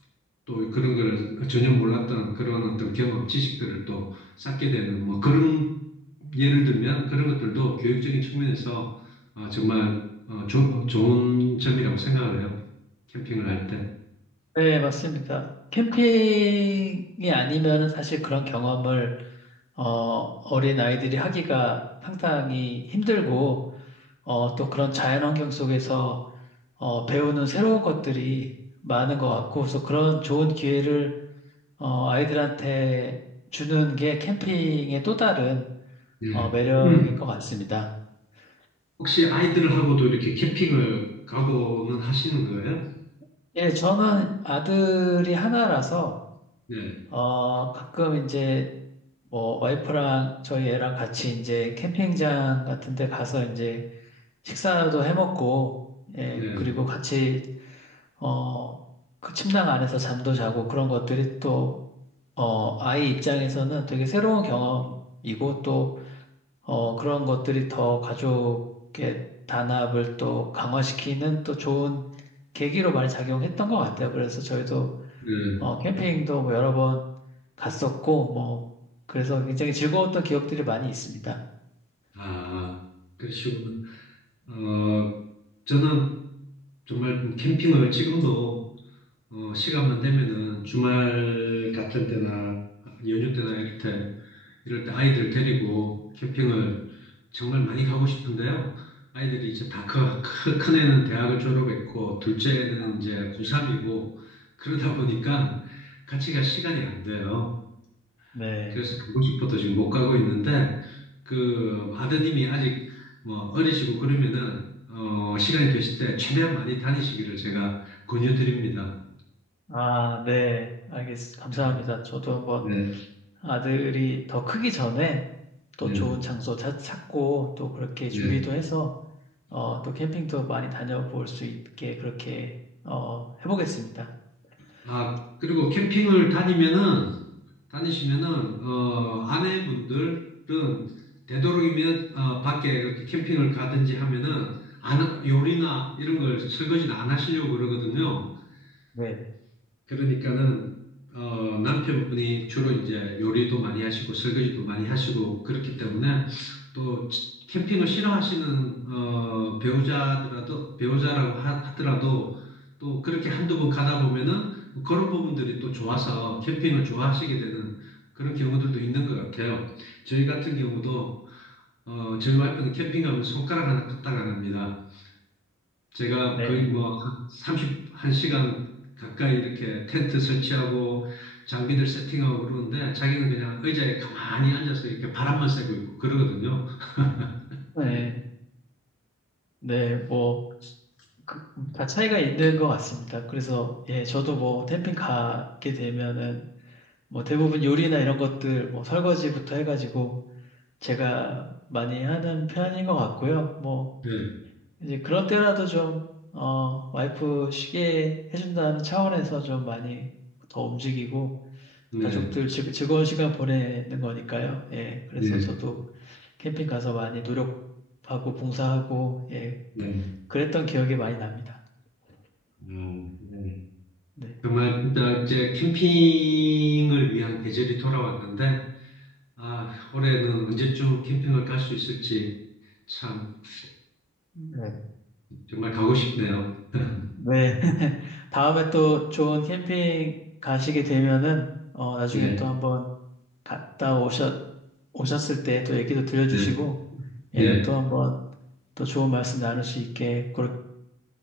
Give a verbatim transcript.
또 그런 거를 전혀 몰랐던 그런 어떤 경험, 지식들을 또 쌓게 되는 뭐 그런 예를 들면 그런 것들도 교육적인 측면에서 어, 정말 어, 조, 좋은 점이라고 생각을 해요. 캠핑을 할 때. 네, 맞습니다. 캠핑이 아니면 사실 그런 경험을 어, 어린 아이들이 하기가 상당히 힘들고 어, 또 그런 자연환경 속에서 어, 배우는 새로운 것들이 많은 것 같고, 그래서 그런 좋은 기회를 어, 아이들한테 주는 게 캠핑의 또 다른 어, 예. 매력인 음. 것 같습니다. 혹시 아이들하고도 이렇게 캠핑을 가고는 하시는 거예요? 예, 저는 아들이 하나라서 네. 어, 가끔 이제 뭐 와이프랑 저희 애랑 같이 이제 캠핑장 같은 데 가서 이제 식사도 해 먹고, 예, 네. 그리고 같이 어, 그 침낭 안에서 잠도 자고 그런 것들이 또 어, 아이 입장에서는 되게 새로운 경험이고 또 어, 그런 것들이 더 가족의 단합을 또 강화시키는 또 좋은 계기로 많이 작용했던 것 같아요. 그래서 저희도 네. 어, 캠핑도 뭐 여러 번 갔었고 뭐 그래서 굉장히 즐거웠던 기억들이 많이 있습니다. 아, 그러시구나. 어, 저는 정말 캠핑을 지금도 어, 시간만 되면은 주말 같은 때나 연휴 때나 이럴 때 이럴 때 아이들 데리고 캠핑을 정말 많이 가고 싶은데요. 아이들이 이제 다 커, 크- 큰 애는 대학을 졸업했고 둘째는 이제 고삼이고 그러다 보니까 같이 갈 시간이 안 돼요. 네. 그래서 가고 싶어도 지금 못 가고 있는데 그 아드님이 아직 뭐 어리시고 그러면은 어, 시간이 되실 때 최대한 많이 다니시기를 제가 권유드립니다. 아, 네. 알겠습니다. 감사합니다. 저도 한번 네, 아들이 더 크기 전에 또 네, 좋은 장소 찾, 찾고 또 그렇게 네, 준비도 해서 어, 또 캠핑도 많이 다녀볼 수 있게 그렇게 어, 해보겠습니다. 아, 그리고 캠핑을 다니면은, 다니시면은, 어, 아내분들은 되도록이면, 어, 밖에 이렇게 캠핑을 가든지 하면은, 안, 요리나 이런 걸 설거지는 안 하시려고 그러거든요. 네. 그러니까는, 어, 남편분이 주로 이제 요리도 많이 하시고, 설거지도 많이 하시고, 그렇기 때문에, 또, 캠핑을 싫어하시는, 어, 배우자라도, 배우자라고 하- 하더라도, 또 그렇게 한두 번 가다 보면은, 그런 부분들이 또 좋아서 캠핑을 좋아하시게 되는 그런 경우들도 있는 것 같아요. 저희 같은 경우도 어, 저희 와이프는 캠핑 가면 손가락 하나 까딱 안 합니다. 제가 거의 네. 뭐 삼십일 시간 가까이 이렇게 텐트 설치하고 장비들 세팅하고 그러는데 자기는 그냥 의자에 가만히 앉아서 이렇게 바람만 쐬고 있고 그러거든요. 네. 네. 뭐, 그, 다 차이가 있는 것 같습니다. 그래서, 예, 저도 뭐, 캠핑 가게 되면은, 뭐, 대부분 요리나 이런 것들, 뭐, 설거지부터 해가지고, 제가 많이 하는 편인 것 같고요. 뭐, 네. 이제 그런 때라도 좀, 어, 와이프 쉬게 해준다는 차원에서 좀 많이 더 움직이고, 네. 가족들 즐, 즐거운 시간 보내는 거니까요. 예, 그래서 네. 저도 캠핑 가서 많이 노력하고 봉사하고, 예, 네. 그랬던 기억이 많이 납니다. 음, 네. 네. 정말 진짜 이제 캠핑을 위한 계절이 돌아왔는데 아, 올해는 언제쯤 캠핑을 갈 수 있을지 참 네. 정말 가고 싶네요. 네. 다음에 또 좋은 캠핑 가시게 되면은, 어, 나중에 네, 또 한번 갔다 오셨, 오셨을 때 또 얘기도 네, 들려주시고, 예, 네. 또 한번 또 좋은 말씀 나눌 수 있게, 그렇게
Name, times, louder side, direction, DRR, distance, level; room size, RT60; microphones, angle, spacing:
voice 1, 0.5-5.7 6.2-8.9 9.4-10.0 10.3-12.5 13.1-13.9 36.2-36.5 36.8-37.1 39.0-42.8 46.7-47.0 56.4-56.7 75.2-75.6 82.1-82.8 83.2-84.0 84.5-85.1 85.7-86.2 86.9-88.6 89.3-92.5 92.9-95.9 96.2-97.1 97.3-98.9 99.1-107.5 108.7-114.6 114.9-118.9 121.5-121.7 122.6-122.8 125.8-126.1 128.1-128.4 134.8-137.1 137.7-140.2 140.5-140.9 141.3-148.2 149.9-150.7 151.1-162.3 162.8-171.5 171.9-175.0 175.9-178.6 179.0-188.1 204.0-204.3 211.9-212.3 215.2-215.5 219.7-220.1 222.6-223.6 224.4-229.1 229.4-232.3 232.9-233.6 235.3-237.0 242.1-242.3 246.3-246.5 247.3-247.6, equal, 80° left, -2 dB, 2.0 m, -25 dB
voice 2, 14.5-15.5 15.7-19.1 19.8-23.6 24.3-26.2 26.8-28.5 28.8-31.1 31.8-33.2 33.5-35.6 36.3-37.9 43.5-46.1 47.1-48.7 49.3-53.8 54.4-55.7 56.1-57.4 57.7-57.9 58.2-58.7 59.2-61.7 62.4-64.9 65.2-66.1 66.7-68.6 68.9-69.1 69.5-72.0 72.5-74.9 75.6-77.0 77.6-78.6 79.1-81.4 108.3-108.8 119.7-122.7 123.4-125.2 125.8-128.9 129.5-132.5 132.8-134.1 148.9-149.3 176.4-176.7 187.7-188.2 189.6-190.4 190.6-190.7 191.3-196.4 197.1-200.1 200.8-203.9 204.8-206.0 206.3-210.0 210.5-211.3 212.0-215.8 216.1-217.5 218.0-219.5 220.3-221.6 224.2-224.4 234.3-234.8 237.2-240.1 240.4-241.5 241.7-242.9 243.5-244.3 244.9-246.7 247.3-248.2 248.8-250.5, left 1 dB, 30° left, 3 dB, 1.3 m, -25 dB
14.0 x 9.0 x 3.5 m, 0.76 s
head